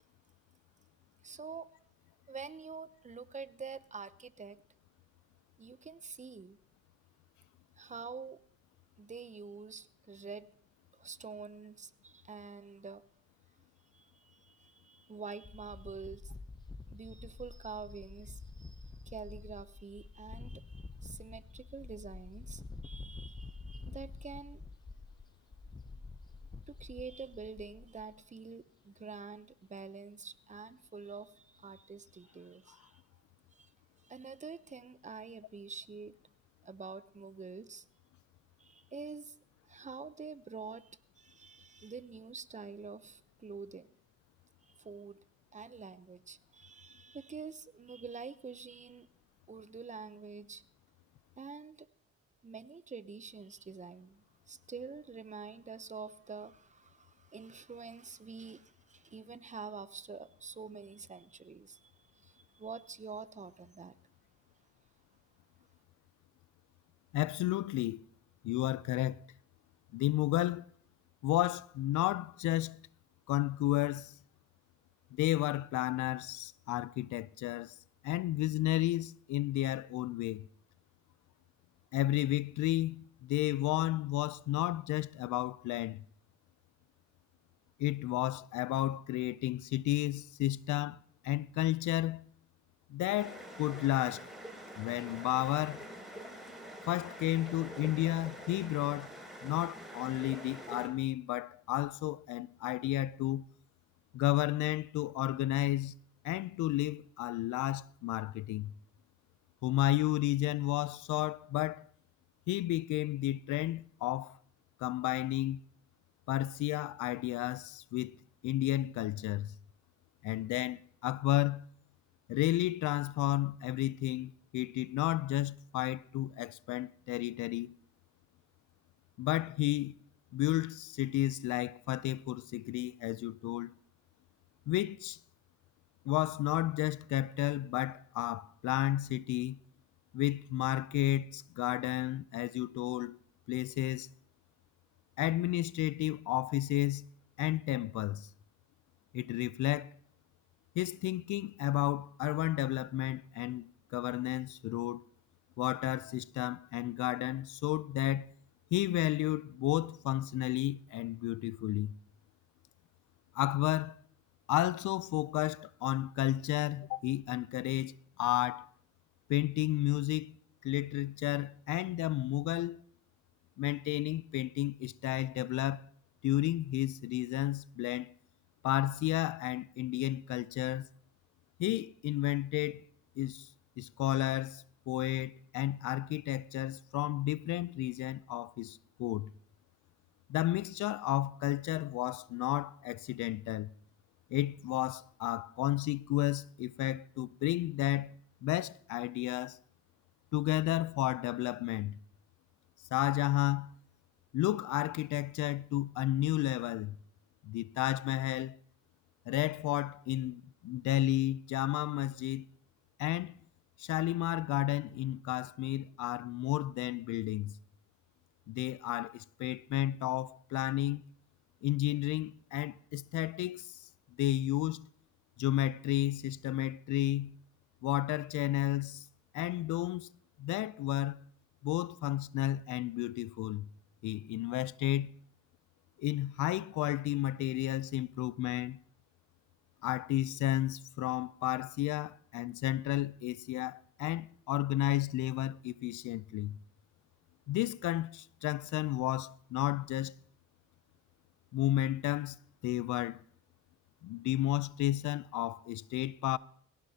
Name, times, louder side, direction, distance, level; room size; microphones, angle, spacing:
voice 1, 1.2-1.7 2.3-4.6 5.6-6.6 7.8-8.4 9.0-10.5 10.9-13.0 13.9-16.3 16.9-24.6 26.7-33.0 33.5-33.7 34.0-36.1 36.6-37.9 38.6-39.3 39.7-43.9 44.6-45.2 45.5-49.1 49.5-50.6 51.4-51.9 52.4-63.9, right 5 dB, 25° right, 0.7 m, -47 dB
sound 1, 15.4-28.2, left 3 dB, 15° left, 0.5 m, -48 dB
voice 2, 67.1-68.0 68.4-69.2 69.9-70.6 71.2-72.8 73.3-74.1 75.1-77.7 78.0-80.5 81.9-86.0 87.8-92.3 92.9-94.3 94.8-95.9 96.9-99.1 99.4-103.5 104.1-105.9 106.2-108.7 109.6-111.9 112.5-114.4 114.8-115.6 116.3-118.2 118.4-119.5 120.2-121.6 122.3-127.7 129.2-129.9 130.3-133.7 134.7-135.2 136.1-139.6 140.1-143.2 143.5-144.1 145.2-147.1 147.4-148.3 149.1-150.0 150.8-155.0 155.6-158.3 158.7-161.9 163.3-164.0 164.5-168.7 169.3-170.4 170.6-172.8 173.6-175.8 176.2-178.1 178.6-180.9 181.6-182.8 183.2-183.5 183.8-189.3 190.3-193.7 194.3-198.1 198.4-199.6 200.3-202.0 202.9-203.7 204.3-207.0 207.4-208.6 209.3-212.5 213.0-213.4 213.8-217.6 218.5-221.0 221.6-223.9 224.2-224.9 225.4-227.4 227.8-229.1 229.3-230.1 230.4-231.2 231.6-233.7 234.0-235.1 236.0-238.8 239.8-246.6 247.5-250.1 251.5-252.4 252.6-253.2 254.0-256.4, left 15 dB, 80° left, 0.5 m, -32 dB
sound 2, 93.2-100.9, equal, ahead, 6.4 m, -47 dB
21.0 x 16.5 x 2.8 m
cardioid pair, 90°, 30 cm